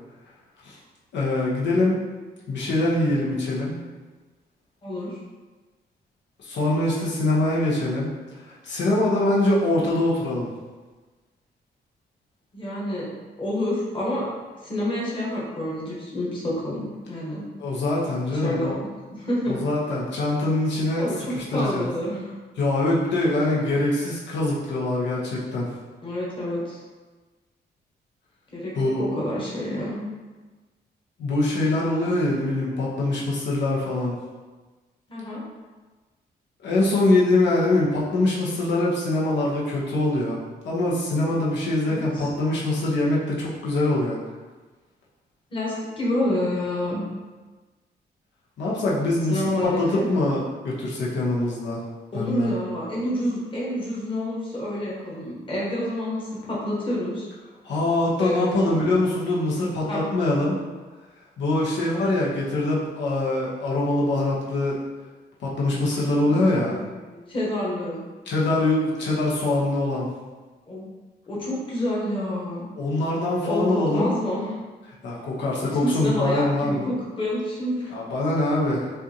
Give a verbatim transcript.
Ee, gidelim bir şeyler yiyelim içelim. Olur. Sonra işte sinemaya geçelim. Sinemada bence ortada oturalım. Yani olur ama sinemaya şey yapmak bu arada cipsimi bir sokalım. Yani O zaten dışarıda canım. olmak. O zaten çantanın içine O çok sıkıştıracağız. pahalı. Ya evet, bir de yani gereksiz kazıklıyorlar gerçekten. Evet evet. Gerek yok o Bu kadar şey ya. bu şeyler oluyor ya, ne bileyim, patlamış mısırlar falan. Aha. En son yediğim yani, ne bileyim, patlamış mısırlar hep sinemalarda kötü oluyor. Ama sinemada bir şey izlerken Evet. patlamış mısır yemek de çok güzel oluyor. Plastik gibi oluyor ya. Ne yapsak, biz mısır patlatıp Sinemalardaki. mı götürsek yanımızda Olur önden? ya. En ucuz en ucuz ne olursa öyle yapalım. Evde o zaman mısır patlatıyoruz. Ha, hatta ne Ee, yapalım biliyor musun? Dur, mısır ha, patlatmayalım. Bu şey var ya, getirilip a, aromalı baharatlı patlamış mısırlar oluyor ya. cheddarlı. Cheddar, cheddar soğanlı olan. O, o çok güzel ya. Onlardan falan O kokmaz alalım. mı? Ya kokarsa koksun, İçinden bana ne hayat gibi lan? koktuklarını düşün. Ya bana ne abi?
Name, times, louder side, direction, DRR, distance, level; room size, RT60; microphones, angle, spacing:
voice 1, 1.1-2.0 2.5-3.7 6.4-8.1 8.4-10.5 17.6-18.8 19.5-21.8 22.6-25.7 28.7-29.0 31.2-34.2 36.6-40.4 40.6-44.2 48.6-51.9 52.1-52.5 57.6-60.6 61.4-64.8 65.4-66.8 68.3-70.1 72.8-74.1 75.0-76.8 77.9-78.9, left 2 dB, 90° left, -5 dB, 1.0 m, -23 dB
voice 2, 4.8-5.2 12.5-13.1 13.4-14.3 14.6-17.5 18.3-19.5 21.0-22.3 23.4-23.6 26.0-26.8 28.5-30.0 35.1-35.4 41.8-42.3 45.5-47.0 49.3-50.1 52.1-57.3 58.2-58.8 59.9-60.1 61.7-61.8 66.1-68.0 70.7-70.9 71.3-72.6 73.4-74.5 75.6-77.9, left 1 dB, 30° left, -6 dB, 1.1 m, -28 dB
5.5 x 2.6 x 2.9 m, 1.3 s
wide cardioid pair, 155°, 18 cm